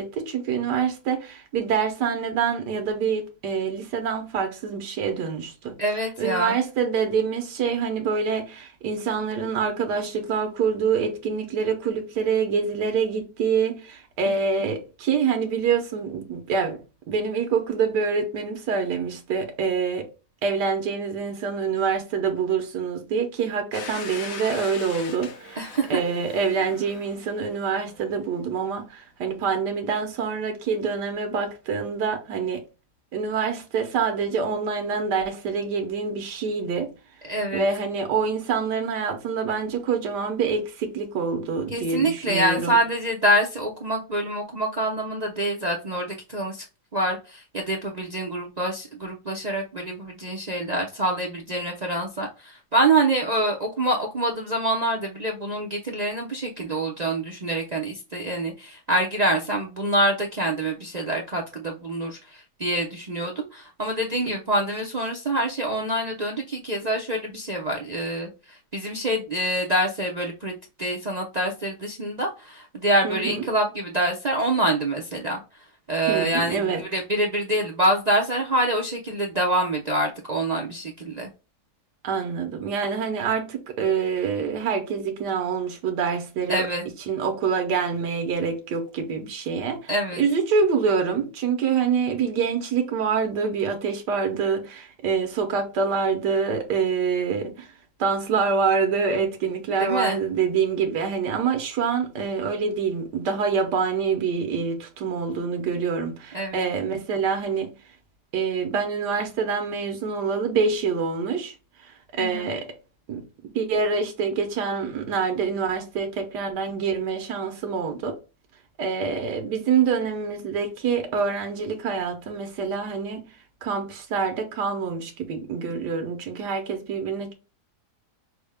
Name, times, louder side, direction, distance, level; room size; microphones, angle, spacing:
voice 1, 0.0-20.1 20.4-32.6 33.1-36.9 37.5-42.8 73.0-73.2 76.1-76.8 82.0-86.7 87.1-97.7 98.0-107.8 108.3-111.5 111.8-112.7 113.1-113.3 113.5-118.2 118.8-123.3 123.6-127.3, right 5 dB, 85° right, 1.5 m, -26 dB
voice 2, 5.8-6.6 25.6-26.0 37.2-37.6 41.7-46.7 46.9-75.4 75.9-81.3 86.5-86.8 89.9-90.2 99.8-100.2 106.3-106.7 112.2-112.5, right 1 dB, 60° right, 0.4 m, -26 dB
Domestic sounds home sounds, 23.7-28.4, left 5 dB, 60° left, 1.2 m, -40 dB
5.9 x 2.1 x 3.4 m
omnidirectional pair, 1.8 m